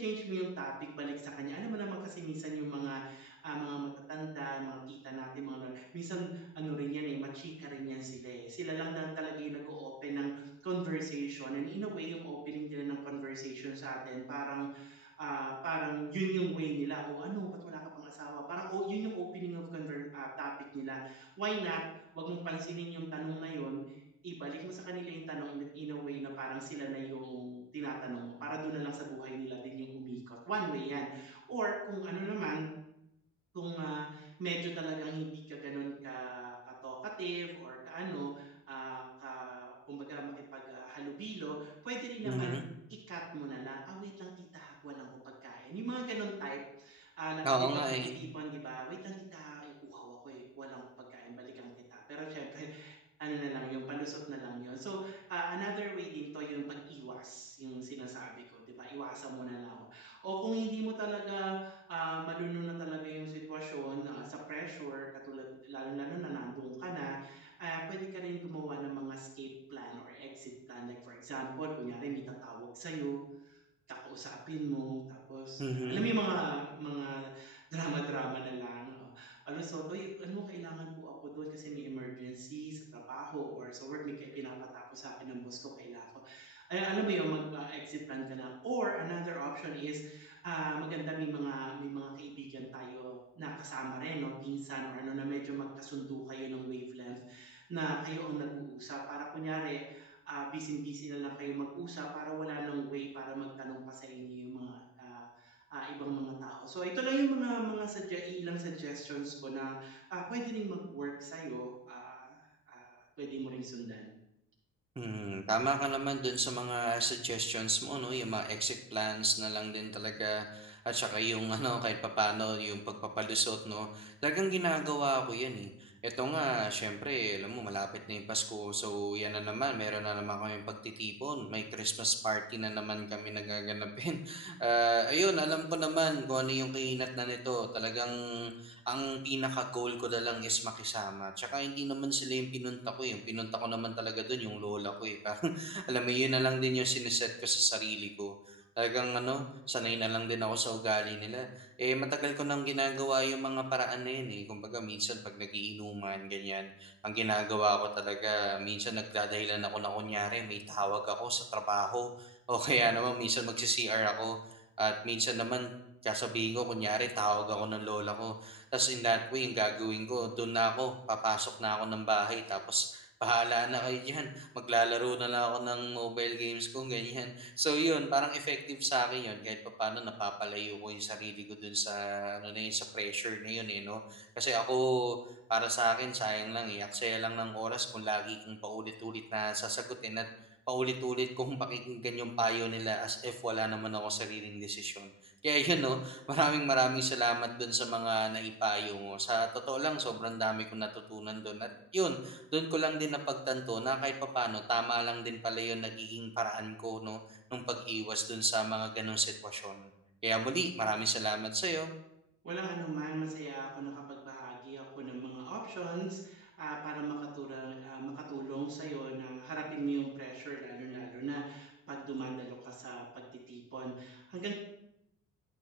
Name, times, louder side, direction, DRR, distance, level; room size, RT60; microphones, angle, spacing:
voice 1, 0.0-32.6 33.5-42.6 42.9-47.8 48.1-50.8 51.1-73.6 73.9-114.1 212.4-224.5, right 4 dB, 45° right, -7 dB, 3.8 m, -40 dB
voice 2, 42.2-42.7 47.4-48.2 75.6-76.1 115.0-165.7 166.0-185.2 185.5-190.3 190.7-209.9 210.2-211.9, right 2 dB, 20° right, 4 dB, 1.0 m, -33 dB
11.0 x 11.0 x 2.2 m, 0.82 s
cardioid pair, 90°, 30 cm